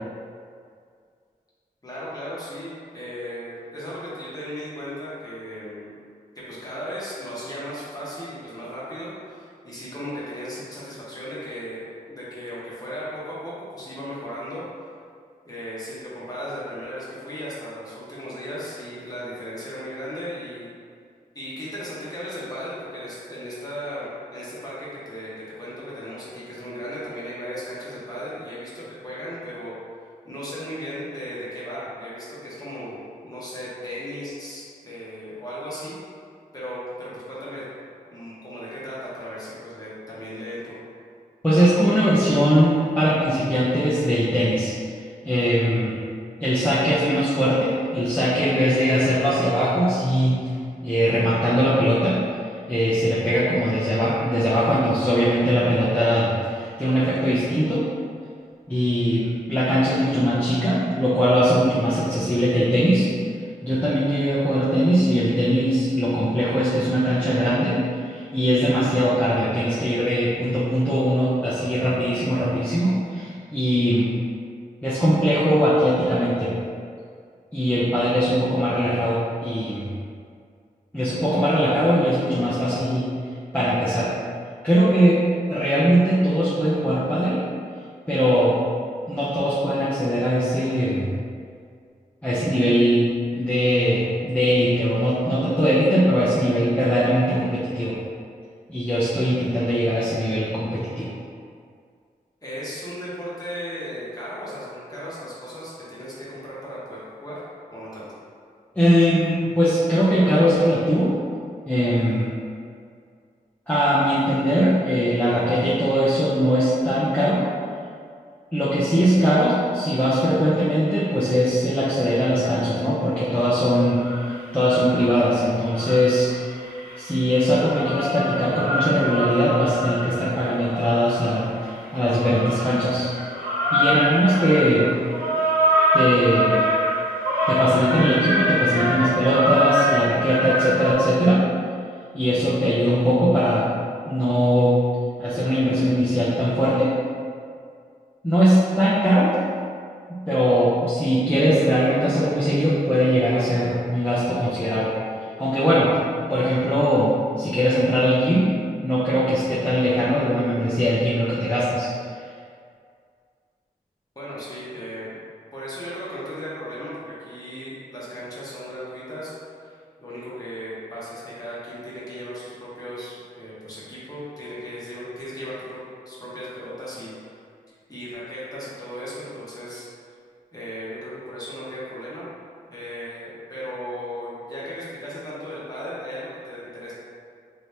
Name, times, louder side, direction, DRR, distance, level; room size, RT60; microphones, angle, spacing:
voice 1, 1.8-5.9 6.3-14.6 15.4-20.7 21.3-29.7 30.2-33.0 33.2-36.0 36.5-37.6 38.1-40.8 102.4-107.4 107.7-108.1 164.2-165.1 165.5-175.8 176.0-177.1 177.7-179.9 180.5-182.3 182.7-186.9, equal, 25° left, -8 dB, 1.0 m, -36 dB
voice 2, 41.4-44.7 45.2-46.0 46.4-50.5 50.8-52.2 52.7-57.9 58.7-63.1 63.6-74.1 74.8-76.5 77.5-79.9 80.9-83.1 83.5-84.1 84.6-85.2 85.5-87.4 88.1-88.6 89.1-91.1 92.2-98.0 98.7-101.1 108.8-111.1 111.7-112.3 113.7-117.4 118.5-124.0 124.3-126.3 126.9-133.1 133.7-134.9 135.9-136.7 137.5-141.4 142.1-143.7 144.0-144.8 145.2-146.9 148.2-149.3 150.1-154.9 155.4-156.0 156.3-158.5 158.8-161.9, equal, 10° left, -11 dB, 0.6 m, -20 dB
sound 1, 123.7-125.2 125.6-140.9, equal, 85° right, 0.8 m, -24 dB
3.0 x 2.7 x 3.2 m, 2.2 s
wide cardioid pair, 95°, 15 cm